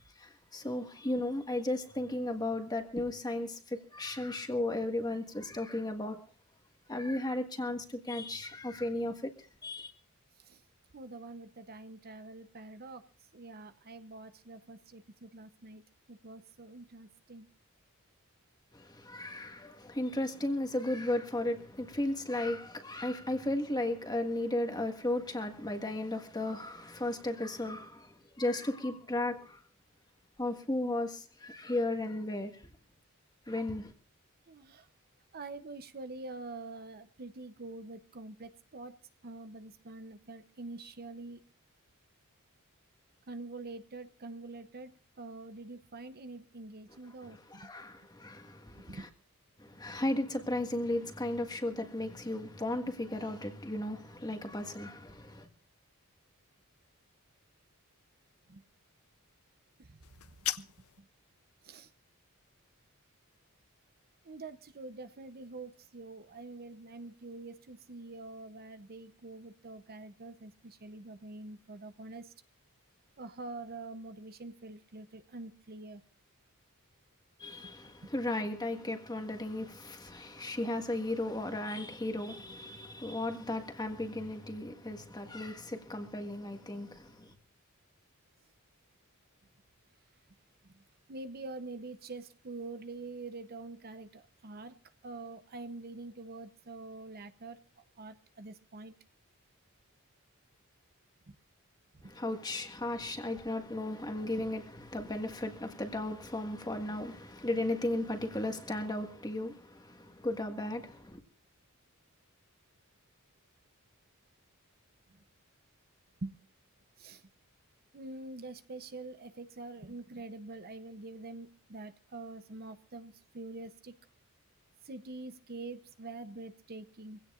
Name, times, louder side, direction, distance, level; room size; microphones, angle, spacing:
voice 1, 0.5-6.2 6.9-9.3 9.6-9.9 18.8-29.6 30.4-32.5 33.5-33.9 47.2-49.1 49.6-55.5 77.4-87.3 102.0-111.2, left 1 dB, 20° left, 1.6 m, -35 dB
voice 2, 10.9-13.1 13.3-15.8 16.1-17.5 34.5-34.9 35.3-39.0 39.2-41.4 43.3-47.7 48.9-49.1 58.5-58.6 59.8-60.0 60.6-60.7 61.6-61.9 64.2-72.3 73.2-76.0 82.7-82.8 91.1-94.8 95.0-98.9 101.3-101.4 116.2-116.3 117.0-117.2 117.9-123.9 124.8-127.2, right 2 dB, 45° right, 0.8 m, -45 dB
sound 1, 60.0-61.0, left 14 dB, 75° left, 0.6 m, -38 dB
24.0 x 16.5 x 2.5 m
head